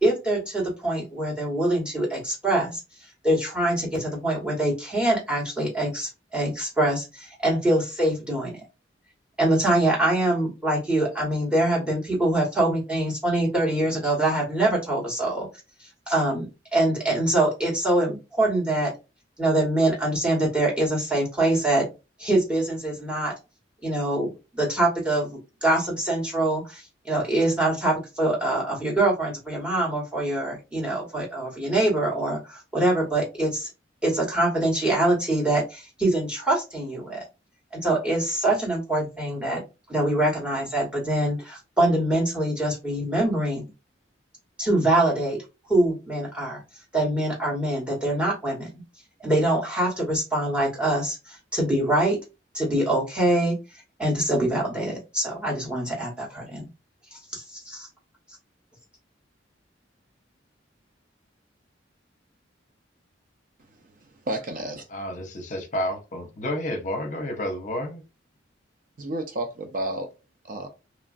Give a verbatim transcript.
if they're to the point where they're willing to express, they're trying to get to the point where they can actually ex- express and feel safe doing it. And Latanya, I am like you. I mean, there have been people who have told me things twenty, thirty years ago that I have never told a soul. Um, and, and so it's so important that, you know, that men understand that there is a safe place, that his business is not, you know, the topic of Gossip Central, you know, is not a topic for, uh, of your girlfriends or for your mom or for your, you know, for, or for your neighbor or whatever, but it's, it's a confidentiality that he's entrusting you with. And so it's such an important thing that, that we recognize that, but then fundamentally just remembering to validate who men are, that men are men, that they're not women, and they don't have to respond like us to be right, to be okay, and to still be validated. So I just wanted to add that part in. I can add. Oh, this is such powerful. Go ahead, Var. Go ahead, Brother Var. Because we're talking about uh,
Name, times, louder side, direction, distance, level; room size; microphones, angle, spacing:
voice 1, 0.0-2.8 3.2-8.6 9.4-15.5 16.1-16.5 16.7-18.9 19.4-21.9 22.2-23.3 23.8-24.3 24.5-33.7 34.0-37.2 37.7-39.6 39.9-43.7 44.6-45.4 45.7-46.6 46.9-48.8 49.2-52.2 52.5-53.6 54.0-56.7 57.1-57.9, right 1 dB, 5° right, 1.1 m, -24 dB
voice 2, 64.3-64.9 69.0-70.1 70.4-70.7, right 1 dB, 45° right, 0.4 m, -31 dB
voice 3, 64.9-68.0, left 1 dB, 40° left, 0.6 m, -30 dB
3.0 x 2.4 x 2.4 m
head